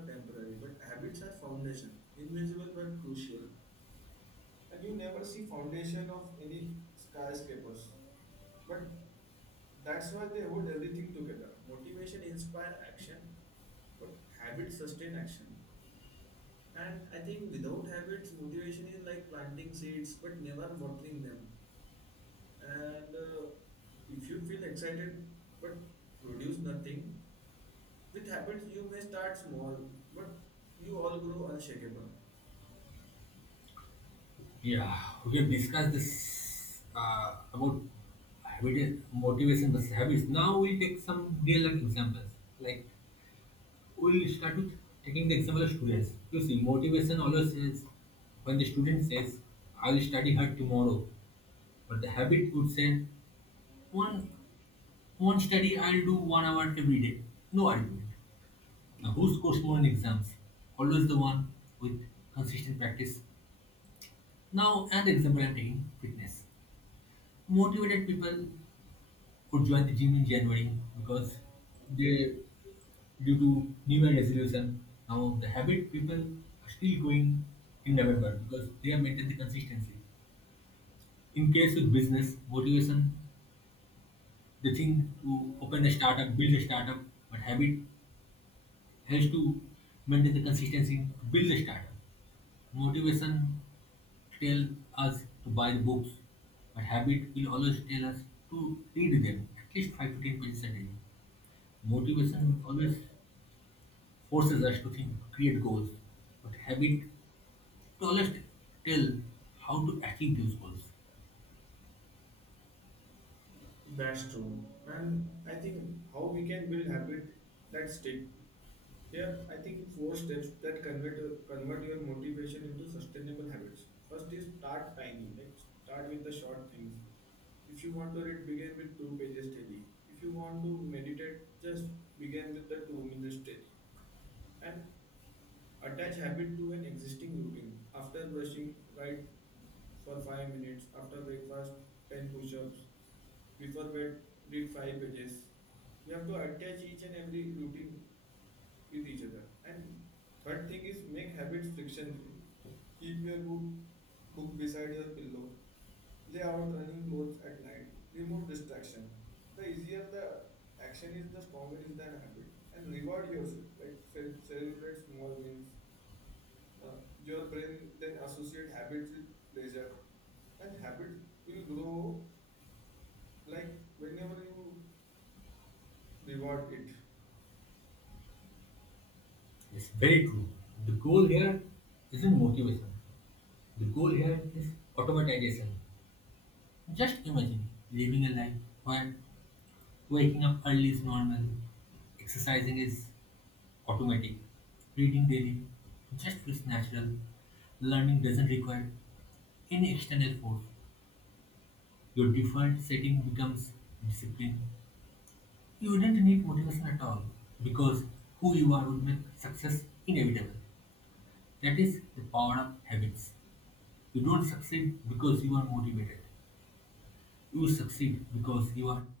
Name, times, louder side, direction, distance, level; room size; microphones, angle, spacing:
voice 1, 0.0-3.5 4.7-9.1 9.7-13.3 14.0-15.6 16.7-21.5 22.6-23.7 24.1-25.9 26.2-27.2 28.1-30.5 30.8-33.2 53.6-54.4 58.4-58.5 58.8-59.4 71.0-72.1 77.8-78.3 78.8-79.0 85.4-86.1 102.7-103.1 113.0-113.1 113.8-117.4 117.7-118.4 119.1-125.5 125.9-127.1 127.7-134.0 134.6-134.9 135.8-139.3 140.1-142.9 143.6-145.5 146.0-148.1 148.9-150.0 150.4-152.5 153.0-153.9 154.3-155.6 156.3-159.2 159.5-165.7 166.8-169.3 169.5-170.1 170.6-172.3 173.5-174.9 176.2-177.0, right 1 dB, 25° right, 1.0 m, -43 dB
voice 2, 34.6-36.6 36.9-37.8 38.4-42.2 42.6-42.8 44.0-44.7 45.0-46.0 46.3-47.7 48.5-49.3 49.8-51.0 51.9-53.0 53.9-54.2 55.2-57.2 57.5-58.0 59.0-60.2 60.8-61.4 61.8-61.9 62.3-63.1 64.5-65.8 66.2-66.3 67.5-68.5 69.5-71.3 71.9-72.4 73.2-74.8 75.1-76.3 76.8-77.4 77.9-79.8 81.4-83.2 84.6-87.0 87.3-87.8 89.1-89.6 90.1-91.8 92.7-93.5 94.4-94.7 95.0-95.1 95.4-96.0 96.8-98.1 98.5-99.4 99.7-100.9 101.8-103.0 104.3-105.8 106.6-107.0 108.0-108.3 108.8-109.2 109.6-110.7 180.0-180.4 180.8-181.6 182.1-182.7 183.8-184.7 185.0-185.7 186.9-187.6 187.9-188.5 188.9-189.1 190.1-191.5 192.3-192.9 193.9-194.3 195.0-195.6 196.2-197.1 197.8-198.9 199.7-200.6 202.2-203.6 204.0-204.6 205.8-207.3 207.6-208.0 208.4-209.2 209.4-209.8 210.1-210.5 211.6-211.9 212.3-213.1 214.1-216.2 217.5-219.0, left 2 dB, 20° left, 0.8 m, -30 dB
3.1 x 2.5 x 2.7 m
cardioid pair, 120°, 31 cm